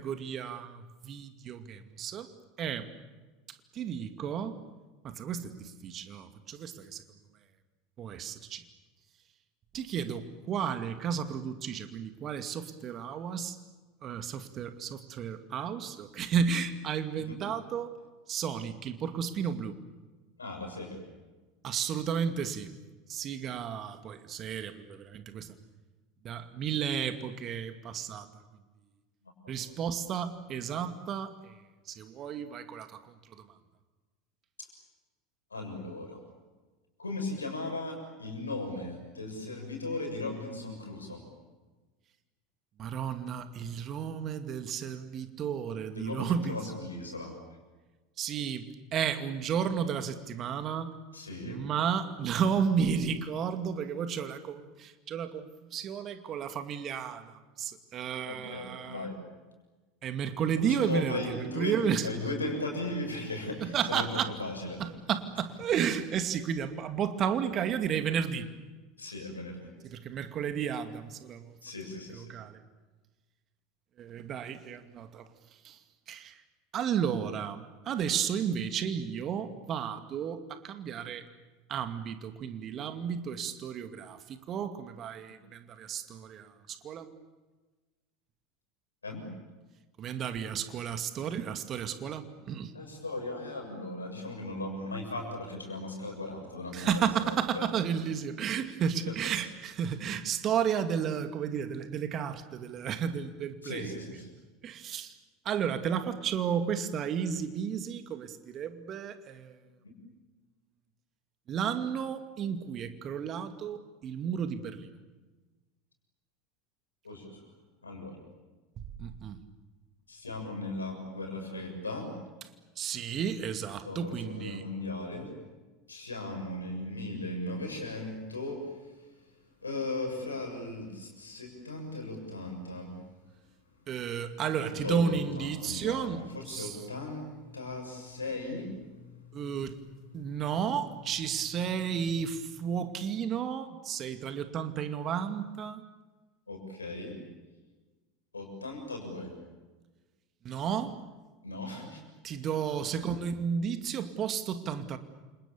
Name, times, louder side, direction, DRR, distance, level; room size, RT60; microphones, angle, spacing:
voice 1, 0.0-2.3 2.6-2.9 3.7-4.6 5.0-7.0 8.0-8.6 9.7-13.6 14.0-17.9 18.3-19.7 21.6-22.7 23.1-25.5 26.2-28.3 29.5-31.6 31.9-33.0 42.8-46.6 48.2-50.9 51.5-59.1 60.0-62.1 63.6-64.3 64.8-68.5 69.8-71.6 72.1-72.6 74.0-75.3 75.6-75.8 76.1-76.4 76.7-81.2 81.7-87.1 90.0-92.7 96.7-103.9 104.6-105.1 105.4-109.6 111.5-114.9 118.8-119.4 122.8-124.6 133.9-136.8 139.3-139.8 140.1-145.8 150.4-151.0 152.2-155.0, right 7 dB, 40° right, 8 dB, 2.4 m, -33 dB
voice 2, 20.4-21.0 29.2-29.3 29.6-29.7 34.6-34.7 35.5-36.2 37.0-41.3 45.9-47.4 51.1-51.6 58.3-59.2 60.6-61.8 62.0-64.8 69.0-69.7 71.6-72.3 89.0-89.3 92.7-97.7 99.1-99.2 103.6-104.3 109.8-109.9 117.0-117.4 117.8-118.2 120.1-122.1 123.8-125.3 125.9-129.1 129.6-133.0 134.6-139.6 140.2-140.4 146.5-147.2 148.3-149.3 151.4-152.0 152.7-153.0, left 2 dB, 85° left, 3 dB, 6.9 m, -37 dB
29.0 x 27.5 x 7.1 m, 1.2 s
figure-of-eight pair, 75°, 0 cm